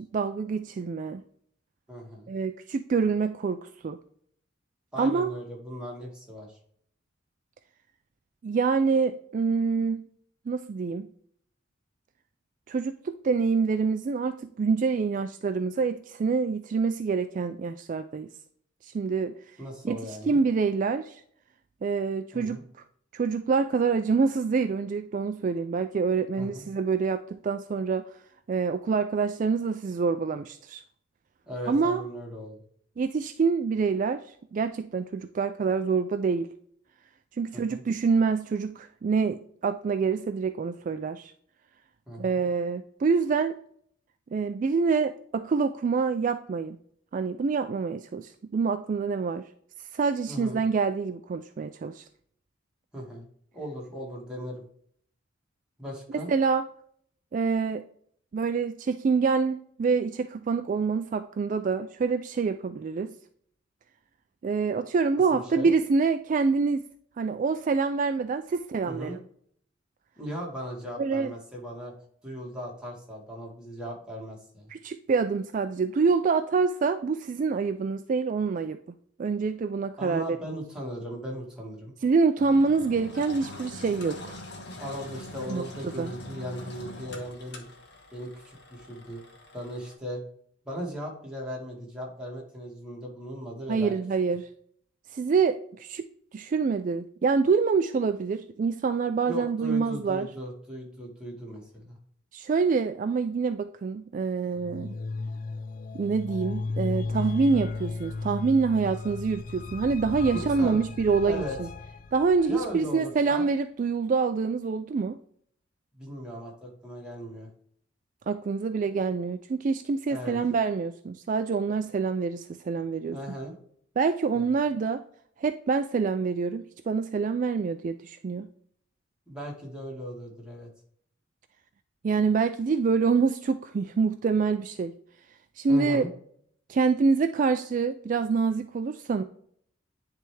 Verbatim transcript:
Dalga geçilme, Hı hı. e, küçük görülme korkusu. Aynen Ama öyle. Bunların hepsi var. yani hmm, nasıl diyeyim? Çocukluk deneyimlerimizin artık güncel inançlarımıza etkisini yitirmesi gereken yaşlardayız. Şimdi Nasıl o yani? yetişkin bireyler e, Hı hı. çocuk çocuklar kadar acımasız değil. Öncelikle onu söyleyeyim. Belki Hı öğretmeniniz hı. size böyle yaptıktan sonra e, okul arkadaşlarınız da sizi zorbalamıştır. Evet, Ama aynen öyle oldu. yetişkin bireyler gerçekten çocuklar kadar zorba değil. Çünkü Hı çocuk hı. düşünmez. Çocuk ne aklına gelirse direkt onu söyler. Hı hı. Ee, bu yüzden e, birine akıl okuma yapmayın. Hani bunu yapmamaya çalışın. Bunun aklında ne var? Sadece Hı hı. içinizden geldiği gibi konuşmaya çalışın. Hı hı. Olur, olur denerim. Başka? Mesela e, böyle çekingen ve içe kapanık olmanız hakkında da şöyle bir şey yapabiliriz. E, atıyorum bu Nasıl bir hafta şey? birisine kendiniz hani o selam vermeden siz Hı selam hı. verin. Ya bana cevap Böyle vermezse, bana duyuldu atarsa, bana bize cevap vermezse. küçük bir adım sadece. Duyuldu atarsa bu sizin ayıbınız değil, onun ayıbı. Öncelikle buna karar Ama ben verin. utanırım, ben utanırım. Sizin utanmanız gereken hiçbir şey yok Ama bu işte bu Onur da noktada. görüldü, yani duyuldu, yani beni, beni küçük düşürdü. Bana işte, bana cevap bile vermedi, cevap verme tenezzülünde bulunmadı ve ben Hayır, küçük hayır. düştüm. Sizi küçük düşürmedi. Yani duymamış olabilir. İnsanlar bazen Yok, duydu, duymazlar. duydu, duydu, duydu mesela. Şöyle ama yine bakın eee, ne diyeyim eee, tahmin yapıyorsunuz. Tahminle hayatınızı yürütüyorsunuz. Hani daha Lütfen, yaşanmamış bir olay için. evet. Daha önce Ya öyle hiçbirisine selam olursa, verip duyuldu aldığınız oldu mu? bilmiyorum, hatta aklıma gelmiyor. Aklınıza bile gelmiyor. Çünkü hiç kimseye selam Evet. vermiyorsunuz. Sadece onlar selam verirse selam Hı veriyorsunuz. hı. Belki Hı hı. onlar da hep ben selam veriyorum, hiç bana selam vermiyor diye düşünüyor. Belki de öyle oluyordur, evet. Yani belki değil, böyle olması çok muhtemel bir şey. Hı hı. Şimdi kendinize karşı biraz nazik olursan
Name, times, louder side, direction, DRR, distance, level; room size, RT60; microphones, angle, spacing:
voice 1, 0.1-1.2 2.3-4.0 5.0-5.3 8.4-10.0 10.5-11.1 12.7-18.3 18.8-19.3 19.8-21.2 21.8-22.6 23.1-28.1 28.5-30.8 31.7-32.0 33.0-34.2 34.5-36.5 37.4-41.3 42.2-43.6 44.3-46.8 47.1-49.4 49.9-52.1 56.1-56.6 57.3-57.8 58.3-63.1 64.4-66.8 67.2-69.2 71.0-71.3 74.7-78.8 79.2-80.2 82.0-84.4 85.5-86.1 93.7-94.5 95.1-96.1 96.3-100.3 102.3-105.0 105.9-111.7 112.1-115.2 118.3-123.2 124.0-125.0 125.4-128.5 132.0-134.9 135.6-136.0 136.7-139.2, right 5 dB, 40° right, 9 dB, 0.3 m, -26 dB
voice 2, 1.9-2.3 4.9-6.6 19.6-20.4 22.3-22.6 26.4-26.7 31.5-32.5 37.5-37.8 42.1-42.4 50.3-50.6 52.9-53.3 53.5-54.6 55.8-56.3 65.3-65.7 68.9-69.2 70.2-71.9 72.2-74.7 80.0-81.9 84.8-87.7 88.1-88.3 88.7-89.2 89.5-90.2 90.6-94.0 99.3-102.0 110.3-110.8 111.2-111.6 112.5-113.5 115.9-117.5 120.1-120.4 123.1-123.6 124.3-124.5 129.3-130.7 135.7-136.1, equal, 5° right, -3 dB, 1.9 m, -37 dB
Engine, 82.4-89.9, left 1 dB, 60° left, 1.3 m, -43 dB
sound 1, 104.6-112.9, left 3 dB, 45° left, 0.4 m, -35 dB
10.0 x 3.4 x 3.2 m, 0.63 s
head